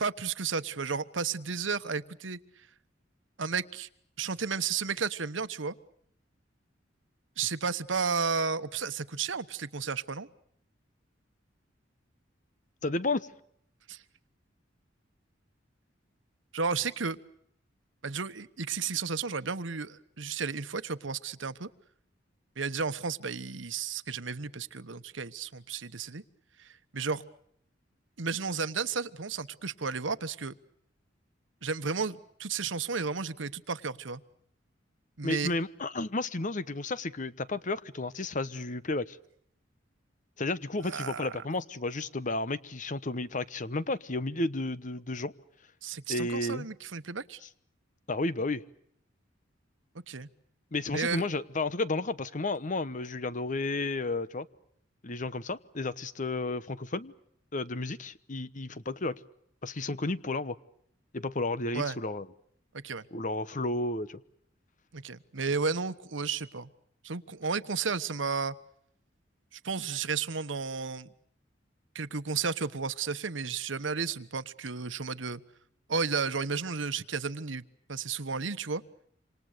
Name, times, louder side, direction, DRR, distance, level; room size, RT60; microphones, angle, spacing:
voice 1, 0.0-2.4 3.4-3.9 4.2-5.7 7.4-10.3 13.9-14.0 16.5-17.2 18.0-21.7 22.6-26.2 26.6-27.2 28.2-30.5 31.6-34.2 35.2-35.5 40.8-41.3 45.8-47.4 50.1-50.3 50.9-51.3 61.7-62.0 62.7-63.1 64.9-66.7 67.0-68.5 69.5-71.1 71.9-75.4 75.9-77.6 77.9-78.8, right 5 dB, 85° right, 12 dB, 1.2 m, -33 dB
voice 2, 12.8-13.3 35.2-39.2 40.4-45.3 46.1-46.7 47.4-47.5 48.1-48.6 50.7-54.5 55.0-57.1 57.5-59.2 59.6-60.6 61.1-62.3 63.1-64.2, left 2 dB, 45° left, 15 dB, 1.0 m, -32 dB
27.0 x 26.5 x 6.7 m, 0.69 s
head